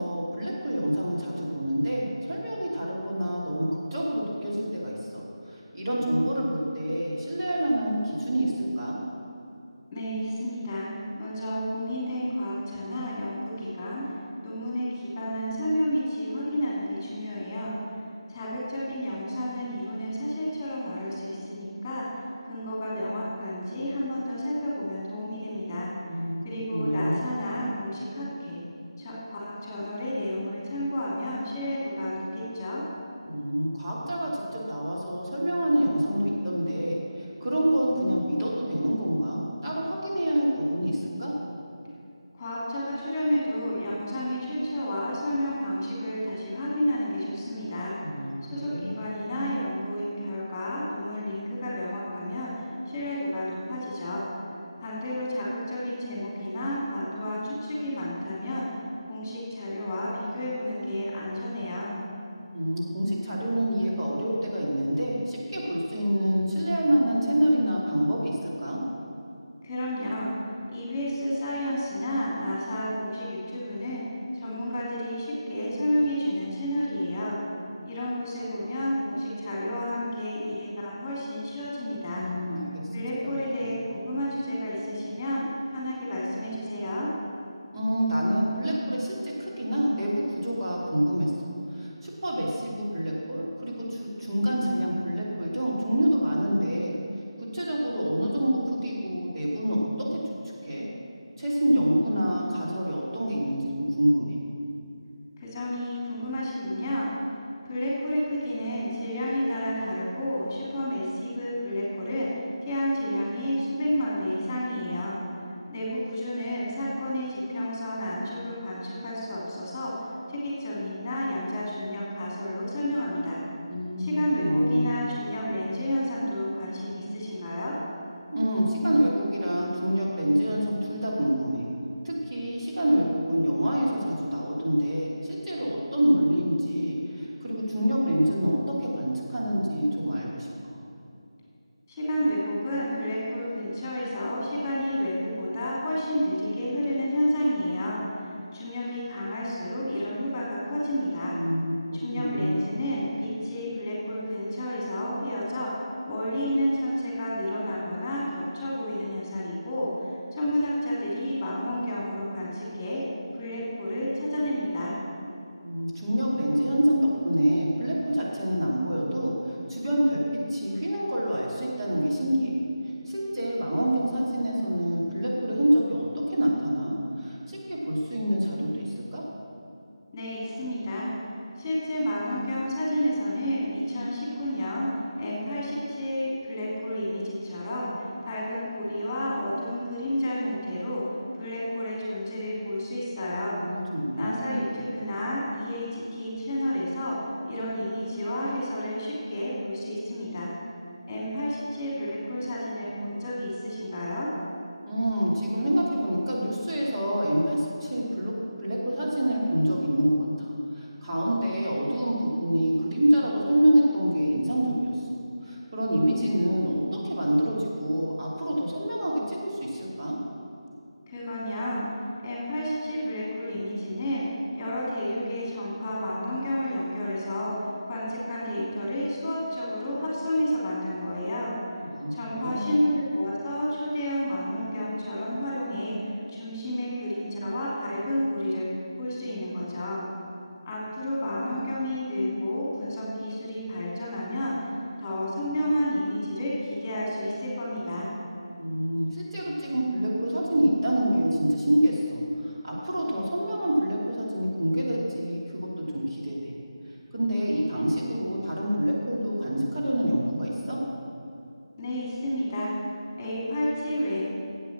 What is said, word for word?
어, 블랙홀 영상을 자주 보는데 설명이 다르거나 너무 극적으로 느껴질 때가 있어. 이런 정보를 볼 때 신뢰할 만한 기준이 있을까? 네, 있습니다. 먼저 공인된 과학자나 연구기관, 논문에 기반한 설명인지 확인하는 게 중요해요. 자극적인 영상은 이론을 사실처럼 말할 수 있으니까 근거가 명확한지 한 번 더 살펴보면 도움이 됩니다. 그리고 음, 나사나 공식 학회, 저- 과학 저널의 내용을 참고하면 신뢰도가 높겠죠. 음, 과학자가 직접 나와서 설명하는 영상도 있던데 그런 건 그냥 믿어도 되는 건가? 따로 확인해야 할 부분이 있을까? 과학자가 출연해도 영상의 출처와 설명 방식을 다시 확인하는 게 좋습니다. 음, 소속 그래. 기관이나 연구 결과, 논문 링크가 명확하면 신뢰도가 높아지죠. 반대로 자극적인 제목이나 과도한 추측이 많다면 공식 자료와 비교해 보는 게 안전해요. 음, 공식 자료는 이해가 어려울 때가 있는데 쉽게 볼 수 있는 신뢰할 만한 채널이나 방법이 있을까? 그럼요. 이비에스 사이언스나 나사 공식 유튜브는 전문가들이 쉽게 설명해 주는 채널이에요. 이런 곳을 보면 공식 자료와 함께 이해가 훨씬 쉬워집니다. 음, 알겠어. 블랙홀에 대해 찾아볼게. 궁금한 주제가 있으시면 편하게 말씀해 주세요. 음, 나는 블랙홀의 실제 크기나 내부 구조가 궁금했어. 슈퍼매시브 블랙홀, 그리고 주- 중간 질량 블랙홀 등 종류도 많은데 구체적으로 어느 정도 크기고 내부는 어떻게 추측해? 최신 연구나 가설이 어떤 게 있는지 좀 궁금해. 그 점이 궁금하시군요. 블랙홀의 크기는 질량에 따라 다르고 슈퍼매시브 블랙홀은 태양 질량의 수백만 배 이상이에요. 내부 구조는 사건의 지평선 안쪽을 관측할 수 없어서 특이점이나 양자 중력 가설로 설명합니다. 시간 음, 왜곡이나 중력 렌즈 현상도 관심 있으신가요? 음, 시간 왜곡이랑 중력 렌즈 현상 둘 다 궁금해. 특히 시간 왜곡은 영화에서 자주 나오던데 실제로 어떤 원리인지, 그리고 중력 렌즈는 어떻게 관측하는지 좀 알고 싶어. 시간 왜곡은 블랙홀 근처에서 시간이 외부보다 훨씬 느리게 흐르는 현상이에요. 중력이 강할수록 이런 효과가 커집니다. 중력 음, 렌즈는 빛이 블랙홀 근처에서 휘어져 멀리 있는 천체가 늘어나거나 겹쳐 보이는 현상이고, 천문학자들이 망원경으로 관측해 블랙홀을 찾아냅니다. 음, 중력 렌즈 현상 덕분에 블랙홀 자체는 안 보여도 주변 별빛이 휘는 걸로 알 수 있다는 게 신기해. 실제 망원경 사진에서는 블랙홀의 흔적이 어떻게 나타나? 쉽게 볼 수 있는 자료도 있을까? 네, 있습니다. 실제 망원경 사진에서는 이천십구 년 엠 팔십칠 블랙홀 이미지처럼 밝은 고리와 어두운 그림자 형태로 블랙홀의 존재를 볼 수 있어요. 어, 나사 정말. 유튜브나 이에이치티 채널에서 이런 이미지와 해설을 쉽게 볼 수 있습니다. 엠 팔십칠 블랙홀 사진을 본 적이 있으신가요? 음, 지금 생각해보니까 뉴스에서 엠 팔십칠 블록, 블랙홀 사진을 본 적이 있는 것 같아. 가운데 어두운 부분이 그림자라고 설명했던 게 인상적이었어. 그런 이미지는 어떻게 만들어지고 앞으로 더 선명하게 찍을 수 있을까? 그건요, 엠 팔십칠 블랙홀 이미지는 여러 대륙의 전파 망원경을 연결해서 관측한 데이터를 수학적으로 합성해서 만든 거예요. 전파 아, 신호를 모아서 초대형 망원경처럼 활용해 중심의 그림자와 밝은 고리를 볼 수 있는 거죠. 앞으로 망원경이 늘고 분석 기술이 발전하면 더 선명한 이미지를 기대할 수 있을 겁니다. 음, 실제로 찍은 블랙홀 사진이 있다는 게 진짜 신기했어. 앞으로 더 선명한 블랙홀 사진이 공개될지 그것도 좀 기대돼. 근데 이 방식으로 다른 블랙홀도 관측하려는 연구가 있어? 네, 있습니다. 에이 팔십칠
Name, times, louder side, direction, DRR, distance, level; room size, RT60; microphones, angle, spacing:
voice 1, 0.0-5.2 5.5-9.0 26.1-26.4 26.7-27.2 33.3-41.3 48.0-48.9 62.5-68.8 82.1-82.8 83.2-83.3 83.6-83.7 87.7-96.9 97.5-99.9 100.6-100.9 101.4-104.3 123.7-124.9 128.3-131.6 132.0-140.8 151.3-152.6 165.6-169.3 169.7-172.6 173.1-178.9 179.1-179.2 193.5-194.6 204.8-208.3 208.6-214.9 215.4-220.2 231.8-232.7 248.6-256.5 257.1-260.8, equal, 50° right, -5 dB, 2.9 m, -26 dB
voice 2, 9.9-10.9 11.2-14.0 14.4-17.7 18.3-22.1 22.5-25.9 26.4-28.6 29.0-32.8 42.3-47.9 48.4-54.2 54.8-58.7 59.1-61.9 69.6-70.3 70.7-74.0 74.3-77.4 77.8-82.2 82.9-87.1 105.4-107.1 107.6-115.2 115.7-123.4 124.0-127.7 141.9-151.4 151.9-163.0 163.3-165.0 180.1-181.1 181.6-184.9 185.2-191.0 191.3-193.6 194.2-197.2 197.5-200.5 201.1-204.3 221.1-221.8 222.2-224.3 224.5-231.5 232.1-238.7 239.0-240.0 240.7-244.6 245.0-248.1 261.8-262.7 263.2-264.2, equal, 20° left, -5 dB, 2.9 m, -30 dB
8.2 x 8.0 x 7.4 m, 2.6 s
figure-of-eight pair, 165°, 3 cm